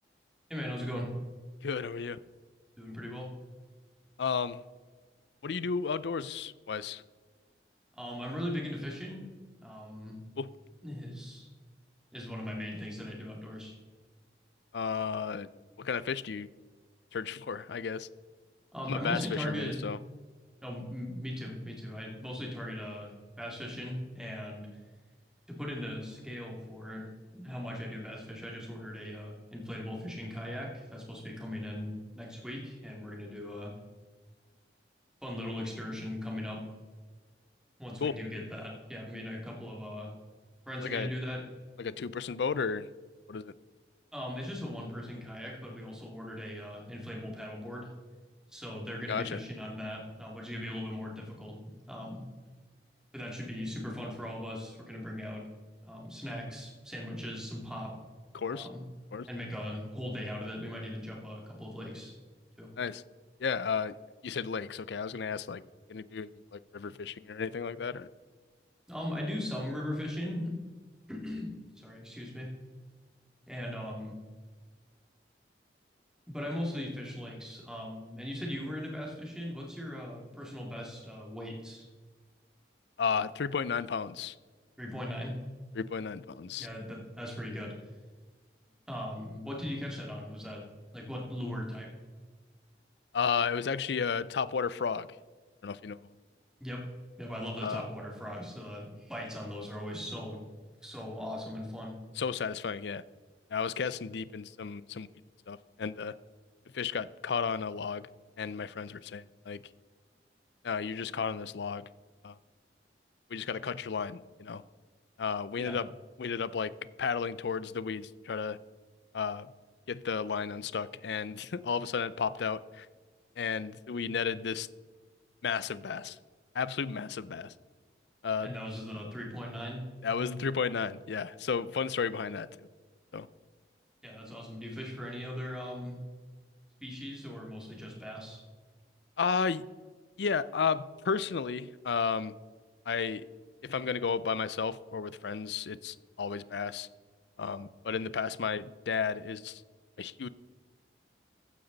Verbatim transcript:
Hey man, how's it going? Good, over you. Doing pretty well. Um, what do you do outdoors wise? Um, I'm really big into fishing. Um, Oh, is is one of my main things that I do outdoors. uh, what kind of fish do you search for? I guess I'm Um, a I bass mostly fisherman, target. so No, m- me too. Me too. I mostly target uh bass fishing, and to put into scale for how much I do bass fish, I just ordered a uh, inflatable fishing kayak that's supposed to be coming in next week, and we're gonna do a fun little excursion coming up once we do cool. get that. Yeah, me and a couple of uh friends are Like gonna a do that. like a two person boat or what is it? Um, it's just a one-person kayak, but we also ordered a uh, inflatable paddleboard, so they're going to be Gotcha. fishing on that, uh, which is going to be a little bit more difficult. Um, but that should be super fun for all of us. We're going to bring out um, snacks, sandwiches, some pop, Of course, um, of course. and make a whole day out of it. We might even jump a couple of lakes too. Nice. Yeah. Uh, you said lakes. Okay, I was gonna ask like, can you do like river fishing or anything like that? Or Um, I do some river fishing. Sorry, excuse me. And um, but I mostly fish lakes. Um, and you said you were into bass fishing. What's your uh, personal best uh, weight? uh, three point nine pounds. three point nine. Three point nine pounds. Yeah, that, that's pretty good. Um, what did you catch that on? Was that like what lure type? Uh, it was actually a topwater frog. I don't know if you know. Yep. Yep. I love the Uh, top water frogs. The bites on those are always so so awesome and fun. So satisfying, yeah. I was casting deep in some some weed and stuff, and uh, the fish got caught on a log, and my friends were saying like, "No, you're just caught on this log. Uh, we just got to cut your line," you know. Uh, we ended Yeah. up we ended up like paddling towards the weeds to try to uh, get the line unstuck, and all of a sudden it popped out, and we netted this massive bass, absolute massive bass. Uh, And that was the three point nine. that was three point nine. Yeah. So fun story behind that too. So. Yeah, that's awesome. Do you fish for any other um species or mostly just bass? Uh, yeah. Uh, personally, um, I if I'm gonna go out by myself or with friends, it's always bass. Um, but in the past, my dad is a huge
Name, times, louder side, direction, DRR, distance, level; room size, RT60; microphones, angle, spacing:
voice 1, 0.5-1.1 2.8-3.3 7.9-9.2 9.6-10.2 10.8-11.5 12.1-13.8 18.7-19.8 20.6-24.7 25.5-33.7 35.2-36.6 37.8-40.1 40.7-41.4 44.1-47.9 48.5-52.2 53.1-55.5 55.8-57.9 58.5-58.8 59.3-62.2 62.6-62.7 68.9-70.6 71.1-72.5 73.5-74.1 76.3-81.9 84.8-85.4 86.6-87.8 88.9-90.6 90.9-91.9 96.6-96.9 97.2-100.4 100.8-102.0 115.6-115.8 128.4-129.9 134.0-136.0 136.8-138.4, left 1 dB, 5° right, -2 dB, 2.5 m, -39 dB
voice 2, 1.6-2.2 4.2-4.6 5.4-7.0 10.4-10.5 14.7-15.5 15.8-16.5 17.1-18.1 18.9-20.0 38.0-38.2 40.8-41.1 41.8-42.9 43.3-43.5 49.1-49.4 58.3-58.7 59.1-59.3 62.8-63.0 63.4-64.0 64.2-65.6 65.9-68.1 83.0-84.3 85.8-86.7 93.1-95.1 95.6-96.1 97.6-97.8 102.2-103.0 103.5-105.1 105.5-106.1 106.7-108.1 108.4-109.6 110.6-111.8 112.2-112.4 113.3-114.6 115.2-115.9 116.2-116.7 117.0-118.6 119.1-119.5 119.9-122.9 123.4-124.7 125.4-126.2 126.5-127.5 128.2-128.6 130.0-132.7 133.1-133.3 139.2-139.6 140.2-142.4 142.9-143.3 143.6-146.9 147.4-149.6 150.0-150.3, left 6 dB, 70° left, 17 dB, 0.4 m, -33 dB
15.0 x 9.3 x 4.0 m, 1.5 s
head